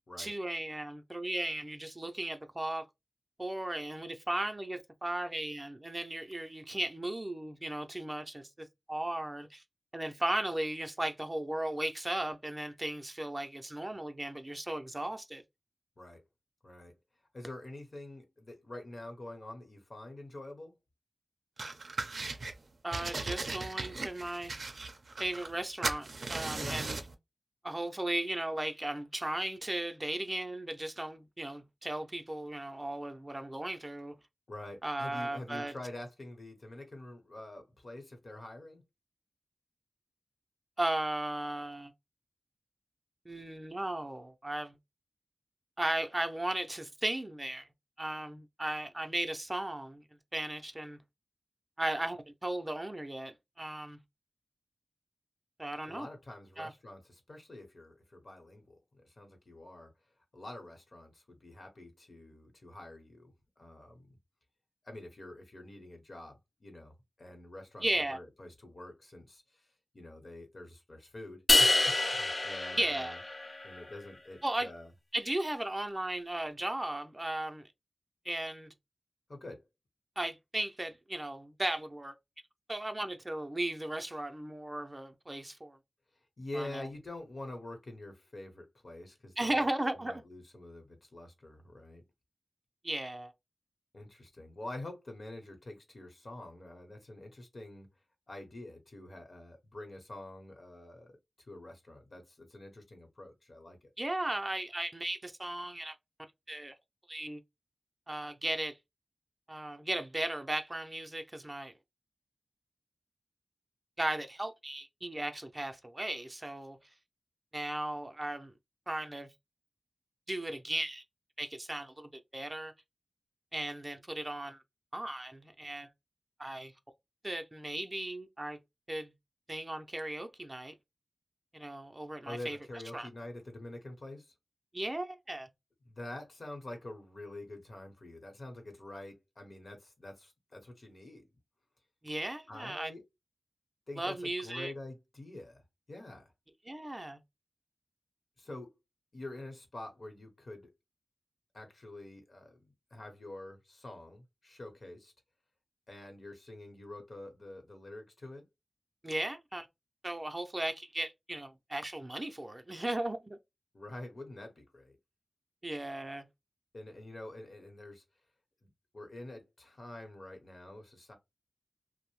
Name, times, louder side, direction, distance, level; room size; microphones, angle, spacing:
voice 1, 0.2-2.9 3.4-9.6 9.9-15.4 22.8-24.5 25.2-27.0 27.6-34.1 34.8-35.7 40.8-41.9 43.3-44.8 45.8-47.7 48.0-50.0 50.3-51.0 51.8-54.0 55.6-56.1 56.6-56.7 67.8-68.2 72.8-73.1 74.4-74.7 75.1-77.7 78.2-78.7 80.2-82.1 82.7-85.8 86.5-86.9 89.4-90.1 92.8-93.3 104.0-106.0 106.5-106.7 107.1-107.4 108.1-108.8 109.5-111.7 114.0-116.8 117.5-118.5 118.9-119.3 120.3-121.0 121.4-122.7 123.5-124.6 124.9-125.9 126.4-126.7 127.2-128.6 128.9-129.1 129.5-130.7 131.5-132.6 132.9-133.1 134.7-135.5 142.0-142.9 144.0-144.7 146.7-147.2 159.0-159.7 160.0-163.4 165.6-166.3, right 1 dB, 25° right, 0.4 m, -36 dB
voice 2, 16.6-17.0 17.3-20.8 26.5-26.8 34.5-38.8 55.9-59.9 60.3-64.2 64.8-69.7 69.9-73.2 73.6-74.9 79.3-79.6 86.4-89.6 89.9-92.0 93.9-97.9 98.3-101.2 101.5-103.9 132.2-134.3 135.8-141.3 142.5-143.0 143.9-145.6 145.9-146.3 148.4-148.7 149.1-150.7 151.5-155.1 155.9-158.4 163.7-165.0 166.7-168.0 168.6-171.2, left 1 dB, 60° left, 0.9 m, -47 dB
sound 1, 21.6-22.5 22.9-25.6 25.8-27.1, right 3 dB, 85° right, 0.4 m, -37 dB
sound 2, 71.5-73.8, left 2 dB, 40° left, 0.3 m, -27 dB
2.6 x 2.0 x 3.0 m
wide cardioid pair, 85°, 0 cm